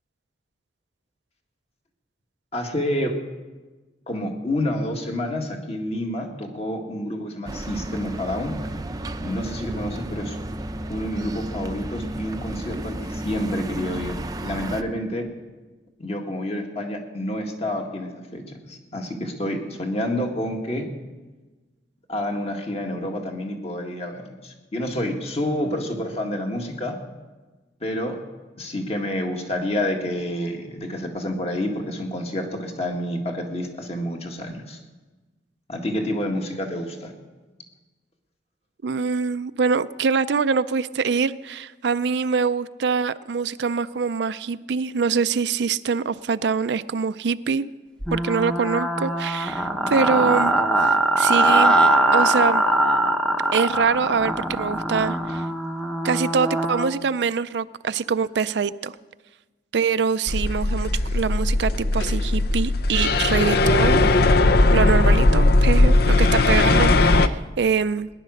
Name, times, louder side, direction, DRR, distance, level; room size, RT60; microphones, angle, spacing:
voice 1, 2.5-3.1 4.1-8.6 9.2-10.4 10.9-15.3 16.0-18.4 18.7-20.9 22.1-27.0 27.8-28.2 28.6-34.8 35.7-37.1 61.0-61.2, left 1 dB, 35° left, 3 dB, 1.8 m, -28 dB
sound 1, 7.5-14.8, right 1 dB, 20° right, 0.6 m, -32 dB
voice 2, 38.8-47.6 48.1-50.5 51.2-51.8 52.1-52.6 53.5-55.4 56.0-59.0 59.7-64.1 64.7-68.1, right 5 dB, 70° right, 13 dB, 0.5 m, -24 dB
sound 2, 48.0-56.9, right 1 dB, 5° left, 0.9 m, -21 dB
sound 3, 60.3-67.3, left 2 dB, 60° left, 0.6 m, -18 dB
19.0 x 11.0 x 6.4 m, 1.2 s
head